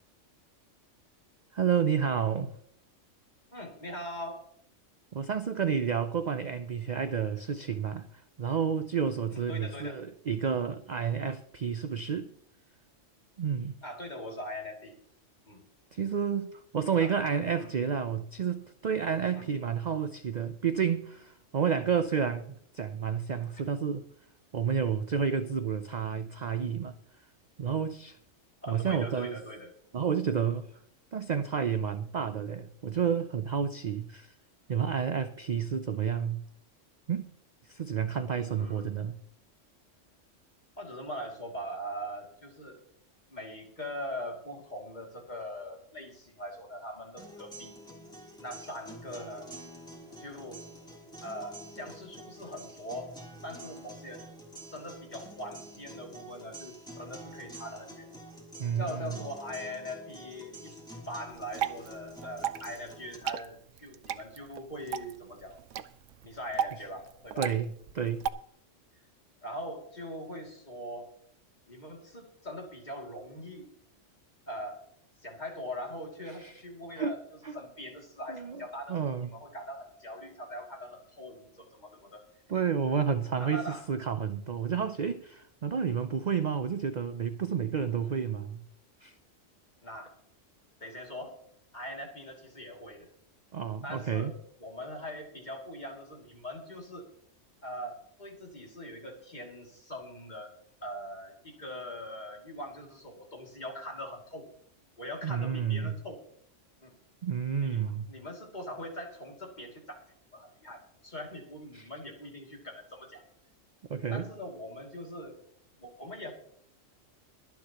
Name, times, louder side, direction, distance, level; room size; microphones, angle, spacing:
voice 1, 1.5-2.5 5.1-12.3 13.4-13.7 15.9-24.1 24.5-26.9 27.6-28.2 28.7-29.4 29.9-30.7 31.1-34.3 34.7-36.4 37.1-37.3 37.7-39.2 58.6-59.2 67.4-68.2 76.3-76.5 77.0-77.2 77.4-77.6 78.3-78.6 78.9-79.3 82.5-88.6 89.0-89.1 93.5-94.3 105.2-106.0 107.2-108.1 111.7-111.9 113.9-114.3, right 7 dB, 50° right, 0.6 m, -30 dB
voice 2, 3.5-4.4 9.3-10.0 13.8-15.0 15.5-15.6 17.0-17.1 17.6-17.7 19.3-19.5 28.6-29.7 38.6-38.9 40.8-42.8 43.3-47.8 48.4-49.5 50.2-50.6 51.2-53.1 53.4-54.3 54.7-58.1 58.8-60.7 61.1-65.6 66.2-67.4 69.4-71.1 71.7-73.7 74.5-74.8 75.2-77.2 77.5-82.2 83.4-83.8 89.8-90.1 90.8-91.3 91.7-93.1 93.8-94.3 94.6-97.1 97.6-100.5 100.8-104.5 105.0-106.2 106.8-106.9 107.6-107.8 108.1-110.0 110.3-113.2 114.1-115.4 115.8-116.3, equal, 35° left, 2.7 m, -41 dB
sound 1, 47.2-63.2, equal, 5° left, 3.2 m, -48 dB
Water / Drip, 61.3-68.3, right 8 dB, 80° right, 1.0 m, -37 dB
22.5 x 9.7 x 3.0 m
omnidirectional pair, 1.3 m